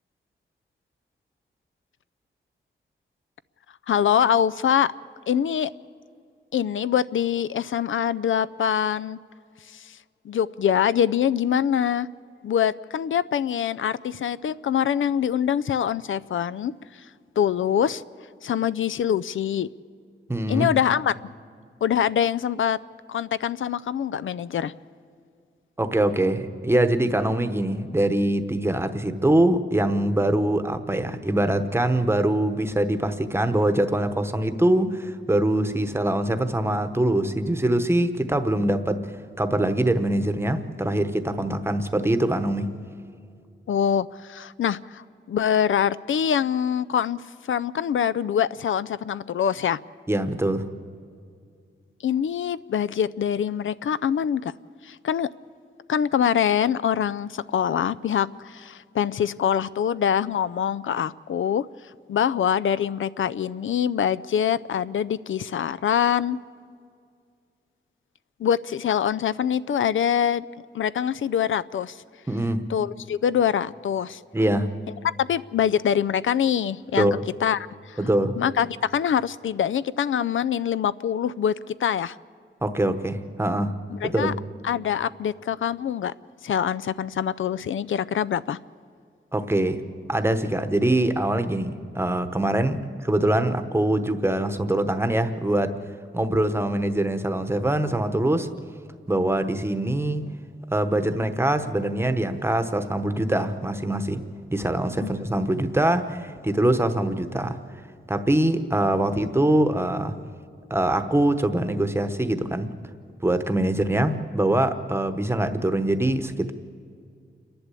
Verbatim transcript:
Halo Aufa, ini ini buat di S M A delapan Jogja, jadinya gimana? Buat kan dia pengen artisnya itu kemarin yang diundang Sheila on Seven, Tulus, sama Juicy Lucy. Ini udah Hmm. aman? Udah ada yang sempat kontekan sama kamu nggak manajernya? Oke oke. Iya jadi Kak Naomi gini, dari tiga artis itu yang baru apa ya, ibaratkan baru bisa dipastikan bahwa jadwalnya kosong itu baru si Sheila on Seven sama Tulus. Si Juicy Lucy kita belum dapat kabar lagi dari manajernya. Terakhir kita kontakkan seperti itu Kak Naomi. Oh, nah berarti yang confirm kan baru dua Sheila on Seven sama Tulus ya? Ya betul. Ini budget dari mereka aman nggak? Kan kan kemarin orang sekolah, pihak pensi sekolah tuh udah ngomong ke aku bahwa dari mereka ini budget ada di kisaran buat si Sell on Seven itu ada mereka ngasih dua ratus. Mm-mm. Tulus juga dua ratus. Iya Ini kan tapi budget dari mereka nih yang betul ke kita. betul. Maka kita kan harus setidaknya kita ngamanin lima puluh buat kita ya. Oke oke. Ha-ha, Mereka betul. ada update ke kamu nggak? Sell on Seven sama Tulus ini kira-kira berapa? Oke, ada sih Kak. Jadi awalnya gini, eh, kemarin kebetulan aku juga langsung turun tangan ya buat ngobrol sama manajernya Salon Seven sama Tulus bahwa di sini eh, budget mereka sebenarnya di angka seratus enam puluh juta masing-masing. Di Salon Seven seratus enam puluh juta, di Tulus seratus enam puluh juta. Tapi eh, waktu itu eh, eh, aku coba negosiasi gitu kan buat ke manajernya bahwa eh, bisa nggak diturun jadi sekitar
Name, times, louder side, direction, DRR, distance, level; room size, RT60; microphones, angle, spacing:
voice 1, 3.9-4.9 5.3-5.7 6.5-9.2 9.7-10.0 10.3-12.1 12.4-16.7 17.4-18.0 18.4-19.7 20.5-21.1 21.8-22.8 23.1-24.7 43.7-47.2 47.5-49.8 52.0-54.5 54.8-55.3 55.9-61.7 62.1-66.4 68.4-70.5 70.7-72.0 72.7-74.2 75.2-77.1 77.4-78.0 78.4-82.2 83.9-84.3 84.6-86.1 86.4-88.6 105.0-105.1, left 9 dB, 80° left, 17 dB, 0.4 m, -24 dB
voice 2, 20.3-20.7 25.8-39.1 39.4-42.7 50.1-50.6 72.3-72.6 74.3-74.7 77.0-77.2 78.0-78.3 82.6-83.7 84.0-84.3 89.3-89.8 90.1-95.7 96.1-98.5 99.1-100.2 100.7-104.2 104.5-107.6 108.1-110.1 110.7-112.7 113.2-116.5, right 1 dB, 10° right, 9 dB, 0.9 m, -23 dB
28.5 x 11.5 x 8.4 m, 2.3 s
wide cardioid pair, 165°, 20 cm